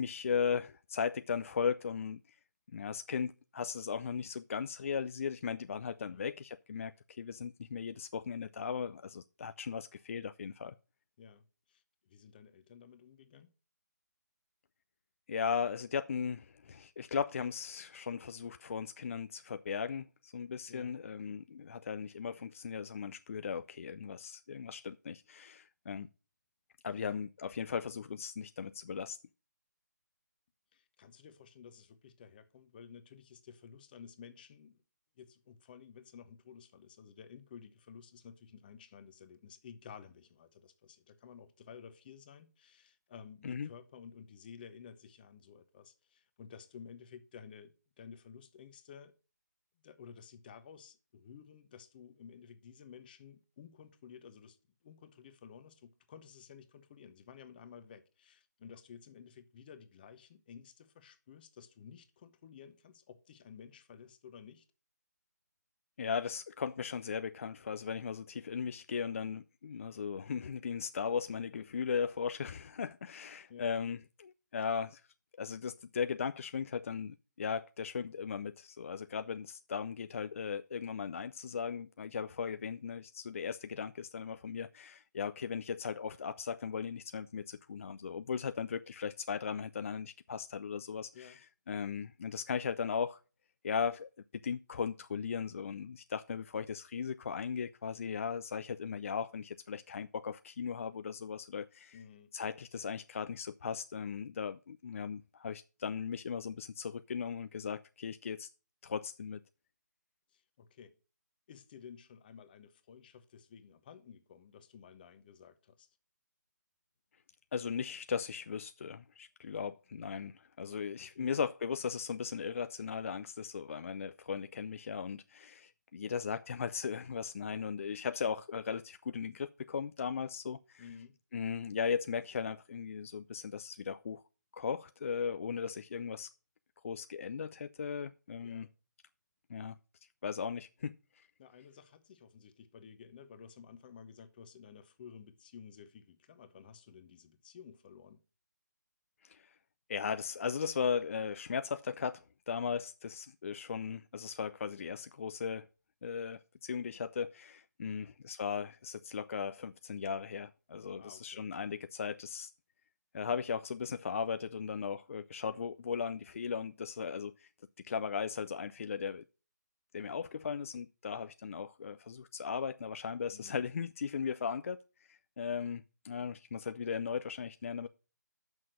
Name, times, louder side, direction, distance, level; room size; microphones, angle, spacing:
voice 1, 0.0-2.2 2.7-10.7 15.3-26.1 26.8-29.2 43.4-43.7 66.0-75.0 75.4-91.4 91.7-93.2 93.6-94.1 94.4-102.0 102.3-108.5 108.8-109.4 117.5-130.8 131.3-134.2 134.5-136.3 136.8-138.7 139.5-139.8 140.2-141.2 149.2-149.5 149.9-155.7 156.0-162.5 163.1-167.5 167.8-169.2 169.9-174.8 175.1-177.9, left 6 dB, 50° left, 0.4 m, -37 dB
voice 2, 6.0-6.3 11.2-13.5 20.7-21.0 30.7-34.8 35.2-49.1 49.8-54.6 54.8-64.7 73.5-73.8 91.1-91.4 101.9-102.3 110.3-111.0 111.5-115.9 121.0-121.3 130.8-131.2 138.4-138.7 141.4-148.2 157.9-158.2 161.0-161.5 173.3-173.7, left 7 dB, 30° left, 0.8 m, -53 dB
7.4 x 6.1 x 6.2 m
figure-of-eight pair, 155°, 10 cm